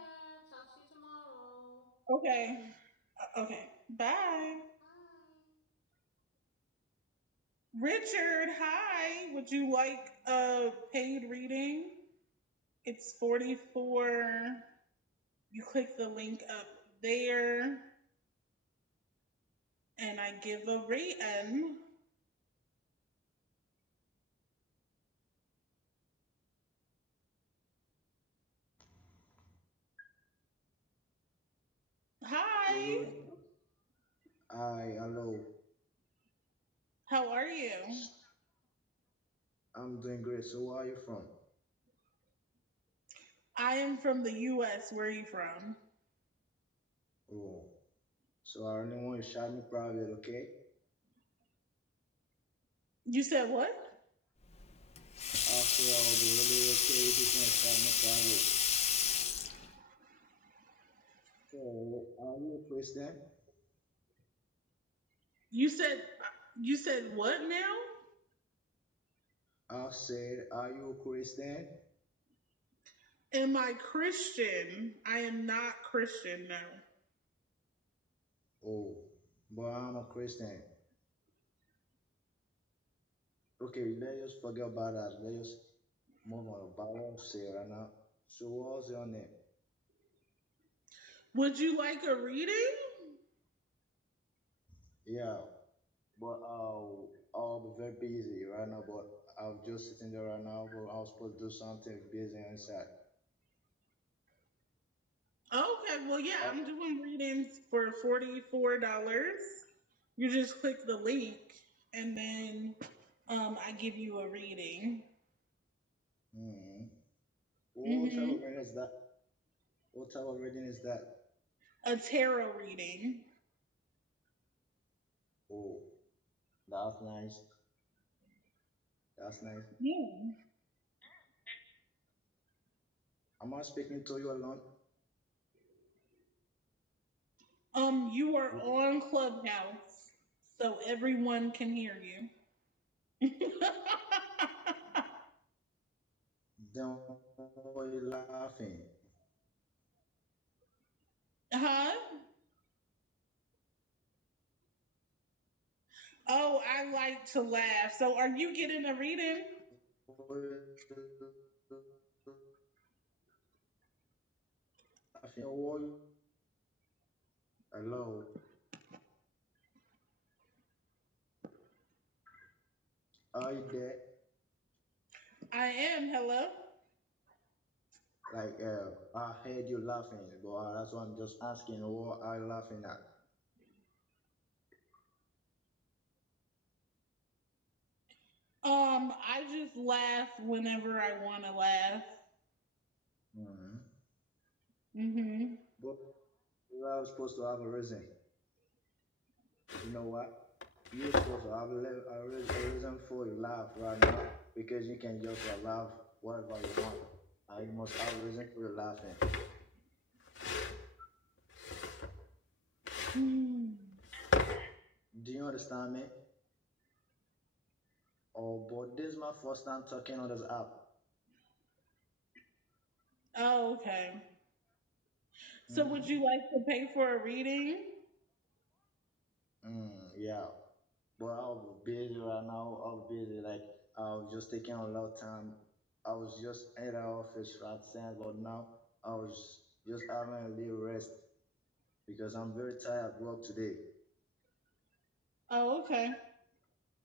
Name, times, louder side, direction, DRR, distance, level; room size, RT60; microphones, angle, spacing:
voice 1, 0.0-1.9 4.8-5.5, left 2 dB, 70° left, -3 dB, 7.3 m, -53 dB
voice 2, 2.1-2.8 3.2-4.6 7.7-10.0 10.2-11.9 12.8-14.6 15.5-16.7 17.0-17.8 20.0-21.8 32.2-33.1 37.1-38.1 43.1-43.3 43.5-45.7 53.1-53.8 59.0-59.9 65.5-68.0 73.3-76.8 90.9-93.2 105.5-109.4 110.2-111.6 111.9-112.9 113.3-115.0 117.8-118.4 121.8-123.2 129.8-130.3 137.7-139.8 140.6-142.3 143.2-145.1 151.5-152.2 155.9-159.5 175.1-175.2 175.5-176.5 188.6-192.0 194.9-195.6 213.1-214.0 223.3-224.2 225.3-227.9 245.5-246.2, right 2 dB, 45° right, 6 dB, 2.6 m, -34 dB
voice 3, 32.7-33.4 34.5-35.4 37.9-38.1 39.7-41.3 47.3-47.6 48.4-50.5 55.5-58.4 61.5-63.2 69.7-71.8 78.6-79.0 79.5-80.6 83.6-85.5 86.2-87.9 88.3-89.3 95.1-95.5 96.2-97.1 97.3-99.0 99.4-102.9 106.4-106.5 116.3-116.9 117.7-118.9 119.9-121.0 125.5-125.8 126.7-127.4 129.2-129.7 131.0-131.2 131.5-131.6 133.4-134.6 138.5-138.6 146.6-148.9 160.1-160.6 160.9-161.3 161.7-161.8 162.3-162.4 165.2-165.9 167.7-168.2 172.4-172.5 173.3-173.9 178.2-183.0 193.3-193.8 195.8-195.9 196.7-198.0 199.8-200.3 200.9-204.2 204.5-205.9 206.2-207.0 207.5-209.2 214.1-214.7 215.1-216.1 218.3-220.7 225.7-226.1 229.6-230.5 231.2-233.6 233.9-235.5 236.0-238.6 239.0-239.6 239.8-241.1 242.1-243.8, equal, 10° left, 0 dB, 4.9 m, -42 dB
Sink (filling or washing), 54.5-59.7, left 9 dB, 35° left, 1.3 m, -30 dB
sound 1, 199.7-199.9 200.6-201.4 202.3-203.0 203.7-204.4 205.1-205.6 206.5-207.2 207.9-208.3 209.0-209.7 210.3-210.8 211.5-212.2 212.9-213.2 214.0-214.6, left 3 dB, 90° left, 2.7 m, -36 dB
29.0 x 19.0 x 9.9 m, 0.67 s
head